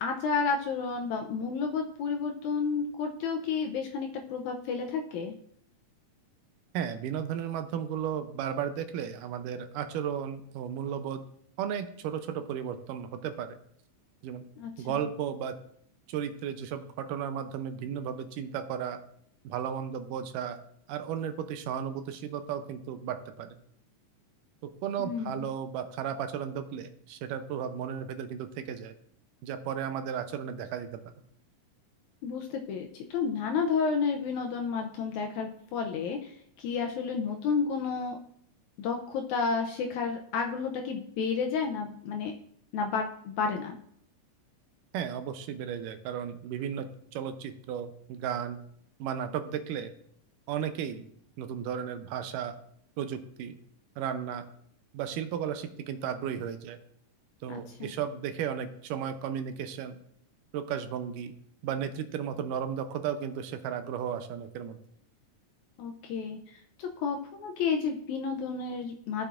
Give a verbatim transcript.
আচার আচরণ বা মূল্যবোধ পরিবর্তন করতেও কি বেশ খানিকটা প্রভাব ফেলে থাকে? হ্যাঁ, বিনোদনের মাধ্যমগুলো বারবার দেখলে আমাদের আচরণ ও মূল্যবোধ অনেক ছোট, ছোট পরিবর্তন হতে পারে। যেমন আচ্ছা। গল্প বা চরিত্রে যেসব ঘটনার মাধ্যমে ভিন্নভাবে চিন্তা করা, ভালো-মন্দ বোঝা আর অন্যের প্রতি সহানুভূতিশীলতাও কিন্তু বাড়তে পারে। তো কোনো হুম। ভালো বা খারাপ আচরণ দেখলে সেটার প্রভাব মনের ভেতর কিন্তু থেকে যায়, যা পরে আমাদের আচরণে দেখা দিতে পারে। বুঝতে পেরেছি। তো নানা ধরনের বিনোদন মাধ্যম দেখার ফলে কি আসলে নতুন কোনো দক্ষতা শেখার আগ্রহটা কি বেড়ে যায়? না মানে না বা বাড়ে না? হ্যাঁ, অবশ্যই বেড়ে যায়। কারণ বিভিন্ন চলচ্চিত্র, গান বা নাটক দেখলে অনেকেই নতুন ধরনের ভাষা, প্রযুক্তি, রান্না বা শিল্পকলা শিখতে কিন্তু আগ্রহী হয়ে যায়। তো আচ্ছা। এসব দেখে অনেক সময় কমিউনিকেশন, প্রকাশভঙ্গি বা নেতৃত্বের মতো নরম দক্ষতাও কিন্তু শেখার আগ্রহ আসে অনেকের মধ্যে। ওকে। তো কখনো কি এই যে বিনোদনের মাধ্যমে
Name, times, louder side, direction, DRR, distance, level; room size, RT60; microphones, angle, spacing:
voice 1, 0.0-5.3 14.6-15.0 25.0-25.5 32.2-38.2 38.8-42.3 42.7-43.8 57.5-57.9 65.8-69.2, left 5 dB, 75° left, 4 dB, 1.8 m, -31 dB
voice 2, 6.7-11.2 11.6-13.6 14.2-14.5 14.8-15.6 16.1-19.0 19.4-20.6 20.9-23.6 24.6-28.9 29.4-31.0 44.9-48.6 49.0-49.9 50.5-51.0 51.4-52.5 53.0-53.6 54.0-54.4 54.9-56.8 57.4-60.0 60.5-61.3 61.6-64.8, right 8 dB, 85° right, 9 dB, 2.2 m, -34 dB
14.0 x 6.8 x 2.5 m, 0.67 s
omnidirectional pair, 3.8 m